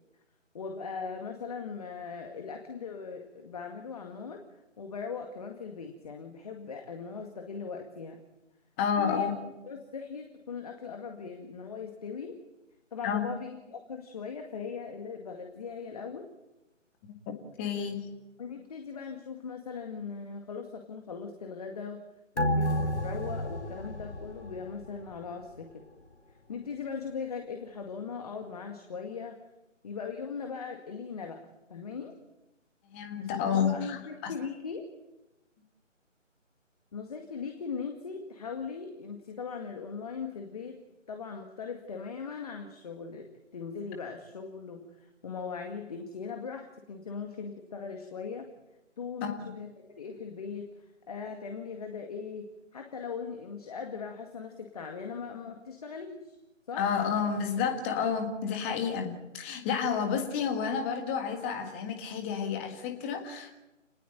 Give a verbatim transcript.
وابقى مثلا آه، الاكل بعمله على النار، وبروق كمان في البيت، يعني بحب ان هو استغل وقتي يعني. اه فهي اه بس صحيت تكون الاكل قرب ي- ان هو يستوي. طبعا بابا اه. بيجي متاخر شويه، فهي اللي بغذيها هي الاول، اوكي. ونبتدي بقى نشوف مثلا خلاص هكون خلصت الغدا، والبيت متروق والكلام ده كله، بيبقى مثلا على العصر كده. نبتدي بقى نشوف هي غاية ايه في الحضانة، اقعد معاها شوية، يبقى يومنا بقى لينا بقى، فاهماني؟ فهمت بس اه. بقى نصيحتي أص- ليكي، نصيحتي ليكي ان انتي تحاولي، انتي طبعا الاونلاين في البيت طبعا مختلف تماما عن الشغل، تنزلي بقى الشغل و- ومواعيد. انتي هنا براحتك، انتي ممكن تشتغلي شوية، تقومي تشوفي صح. هتعملي ايه في البيت، آه تعملي غدا ايه، حتى لو مش قادرة حاسة نفسك تعبانة ما, ما بتشتغليش، اه صح؟ اه بالظبط اه، دي حقيقة. لا هو بصي، هو انا برضو عايزة افهمك حاجة، هي الفكرة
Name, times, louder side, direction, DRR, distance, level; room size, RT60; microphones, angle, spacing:
voice 1, 0.5-4.4 4.8-8.2 9.0-9.3 9.6-12.3 12.9-16.2 18.4-22.0 22.4-25.8 26.5-29.4 29.8-32.2 33.2-34.9 36.9-40.8 41.1-43.3 43.5-48.5 49.0-50.7 51.1-56.4 56.7-56.9, left 5 dB, 30° left, 4 dB, 2.1 m, -39 dB
voice 2, 8.8-9.3 13.0-13.2 17.3-18.1 32.9-34.3 49.2-49.5 56.7-63.5, left 7 dB, 10° left, 5 dB, 1.6 m, -30 dB
sound 1, 22.4-25.3 25.6-25.7, equal, 60° left, 4.2 m, -31 dB
30.0 x 20.0 x 9.1 m, 1.0 s
figure-of-eight pair, 155°, 39 cm